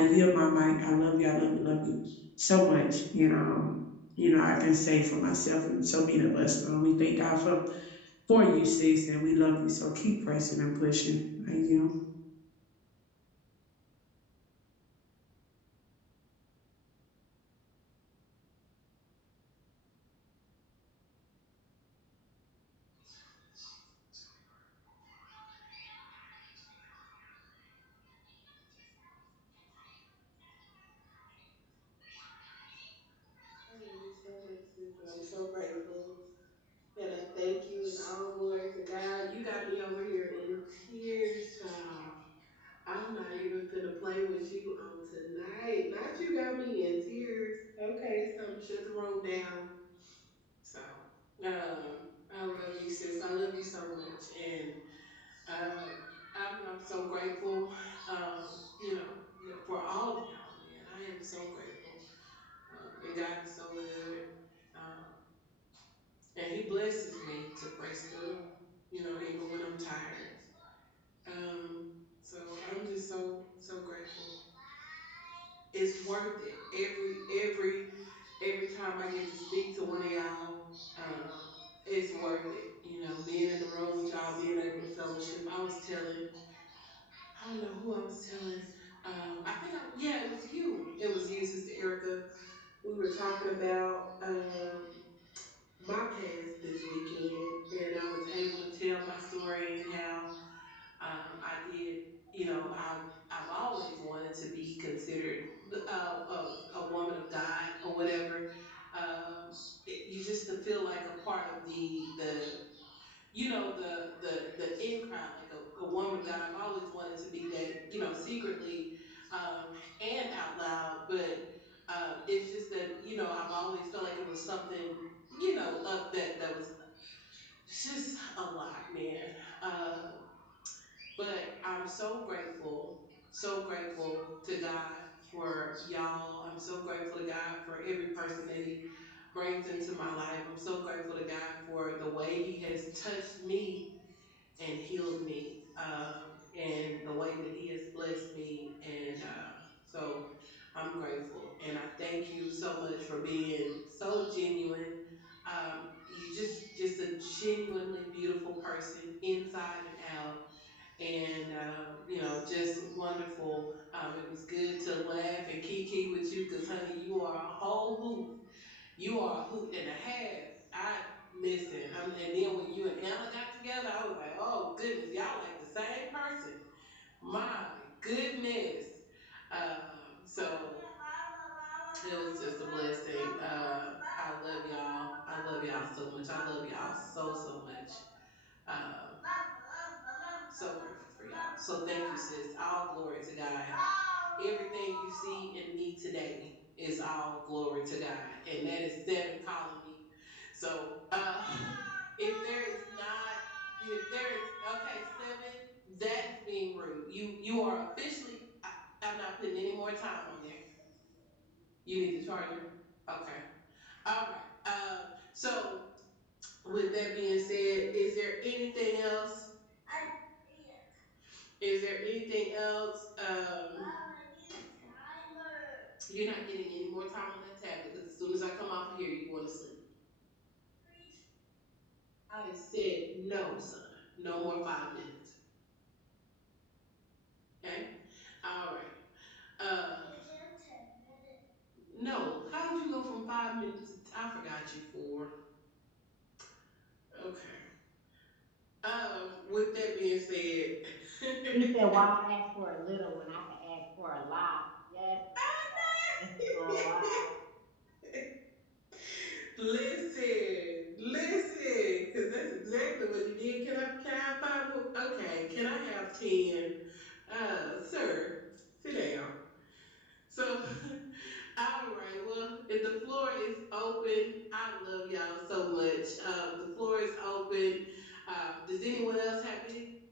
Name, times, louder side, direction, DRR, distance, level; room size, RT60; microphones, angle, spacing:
voice 1, 0.0-1.9 2.4-3.8 4.2-7.6 8.3-11.2 11.5-11.9, left 3 dB, 65° left, 2 dB, 0.3 m, -27 dB
voice 2, 23.0-23.8 24.1-24.6 25.0-27.8 28.2-28.5 29.7-30.0 30.4-31.4 32.0-32.9 33.4-36.1 37.0-42.1 42.6-49.6 50.0-50.2 50.6-51.0 51.4-52.0 52.3-64.2 64.7-65.1 65.7-65.8 66.3-68.5 68.9-70.7 71.2-71.8 72.3-95.1 95.3-95.5 95.8-101.9 102.3-103.0 103.3-126.7 126.9-130.3 130.8-132.9 133.3-143.9 144.2-149.7 149.9-168.2 168.5-170.5 170.7-171.0 171.3-178.8 179.1-196.5 196.8-208.7 209.0-210.7 211.0-211.1 211.9-212.6 213.1-213.4 213.7-215.8 216.6-219.4 219.9-220.1 220.5-220.8 221.2-229.7 230.9-231.1 232.3-233.9 234.2-235.1 237.6-241.3 241.7-245.3 246.4-246.5 247.1-247.7 248.8-250.7 251.0-251.6 253.0-253.2 255.3-257.2 258.0-258.3 258.9-268.3 268.8-269.3 269.7-279.8, left 1 dB, 25° left, -9 dB, 1.1 m, -39 dB
voice 3, 251.5-255.2 255.7-255.8 256.2-257.2, right 3 dB, 55° right, 3 dB, 0.3 m, -33 dB
2.5 x 2.3 x 2.5 m, 0.87 s
head